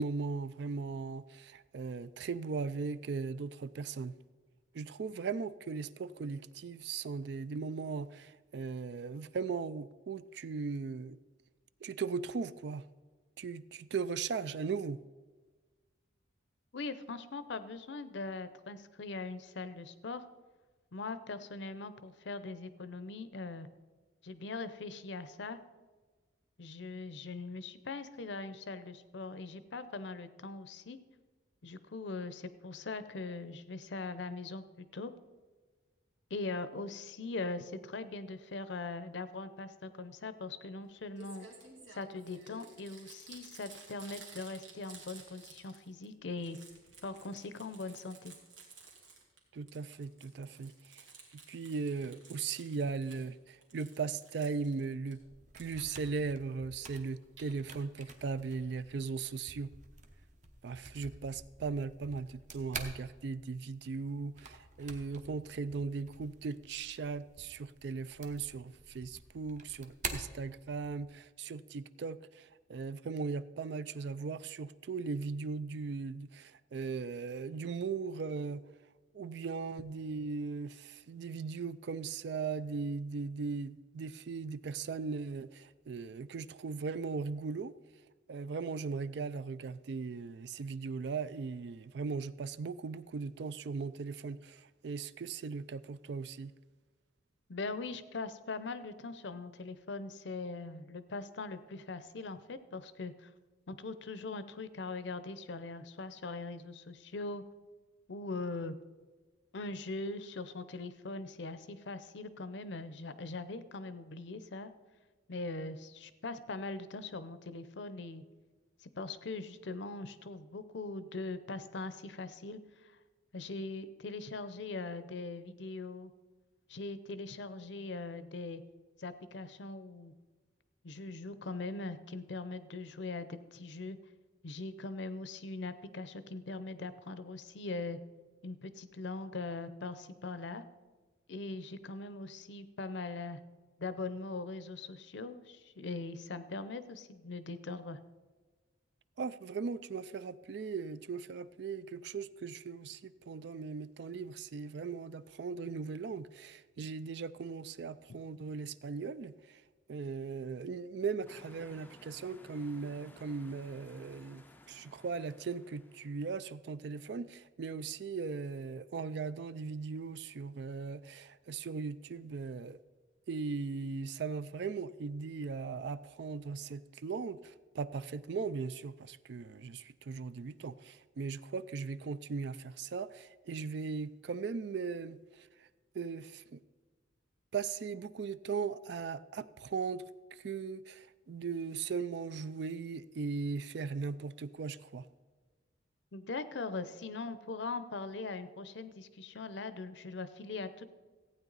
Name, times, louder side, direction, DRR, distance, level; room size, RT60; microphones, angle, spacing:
voice 1, 0.0-4.1 4.7-11.2 11.8-12.8 13.4-15.0 49.5-51.0 51.5-55.2 55.5-59.7 60.6-78.6 79.1-87.7 88.3-96.5 149.2-159.6 159.9-172.8 173.3-185.5 185.9-186.6 187.5-190.0 190.3-195.0, right 5 dB, 60° right, 16 dB, 0.4 m, -38 dB
voice 2, 16.7-20.2 20.9-23.7 24.2-25.6 26.6-31.0 31.6-35.1 36.3-41.5 41.9-46.6 47.0-48.3 97.5-103.3 103.7-107.4 108.1-108.7 109.5-114.7 115.3-118.2 119.0-122.6 123.3-126.1 126.7-128.6 129.0-130.1 130.8-134.0 134.4-138.0 138.4-140.6 141.3-143.4 143.8-148.0 196.1-200.9, left 3 dB, 70° left, 13 dB, 0.6 m, -41 dB
Crumpling crinkling, 40.8-40.9 41.2-46.1 46.3-49.4 49.7-53.3 53.6-55.1 55.6-56.0 57.1-57.4 58.0-58.1 58.3-58.4 58.6-58.7, right 4 dB, 90° right, 2.2 m, -54 dB
sound 1, 55.2-71.1, right 4 dB, 40° right, 0.9 m, -48 dB
sound 2, 161.2-166.3, left 1 dB, 10° left, 0.4 m, -58 dB
15.0 x 9.0 x 4.0 m, 1.3 s
head